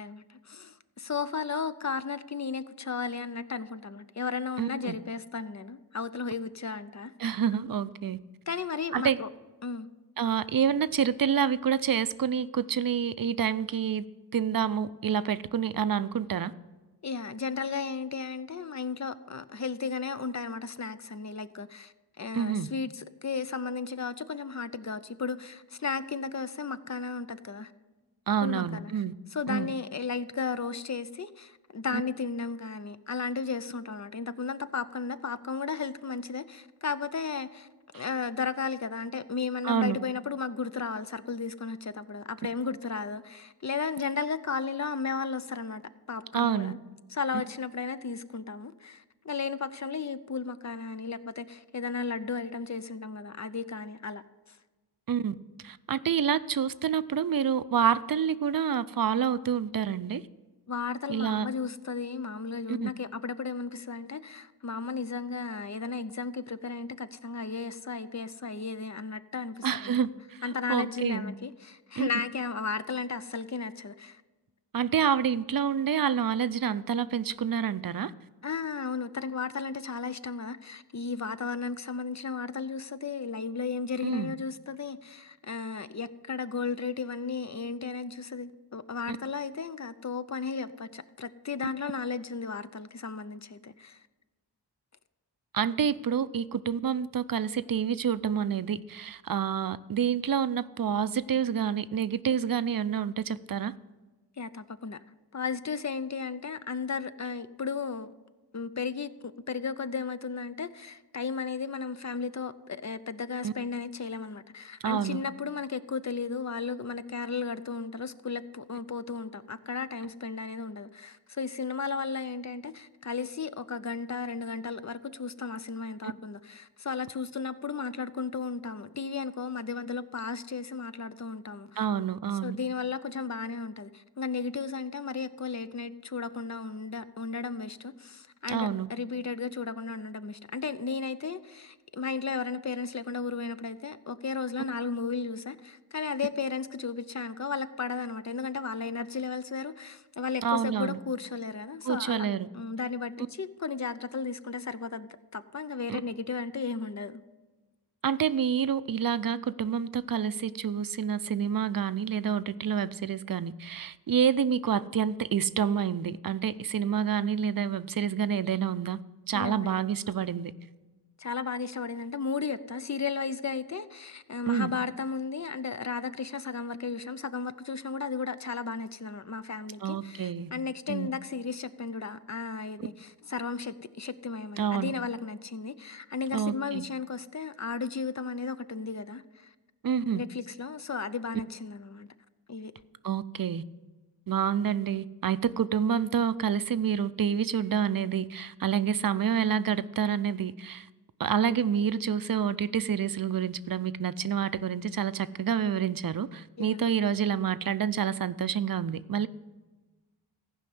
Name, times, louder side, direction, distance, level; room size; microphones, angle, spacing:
voice 1, 0.0-7.5 8.5-9.3 9.6-9.9 17.0-27.7 28.4-28.9 29.3-37.7 37.9-45.8 46.1-46.8 47.1-54.2 54.5-54.6 60.7-70.0 70.4-74.2 78.4-94.0 104.4-105.0 105.3-108.1 108.5-131.8 132.4-152.3 152.5-157.2 169.3-169.8 171.2-189.5 190.1-192.1 192.5-192.7 206.6-206.8, left 5 dB, 40° left, 0.6 m, -34 dB
voice 2, 4.6-5.0 7.2-8.2 8.9-9.2 10.2-14.0 14.3-16.5 22.3-22.7 28.3-29.1 29.5-29.7 31.9-32.0 39.6-40.0 46.3-46.7 55.1-55.4 55.6-60.2 61.1-61.5 62.7-62.9 69.6-71.2 72.0-72.1 74.7-78.1 84.0-84.3 89.1-89.2 95.5-103.7 113.4-113.5 114.8-115.2 131.8-132.6 138.5-138.9 150.4-151.0 151.8-152.5 158.0-169.0 169.3-170.5 174.5-174.7 179.8-180.5 180.9-181.1 184.6-184.9 186.3-186.8 189.8-190.2 193.0-193.6 194.3-200.9 201.2-209.3, right 8 dB, 55° right, 0.6 m, -28 dB
14.5 x 5.5 x 7.8 m
cardioid pair, 45°, 42 cm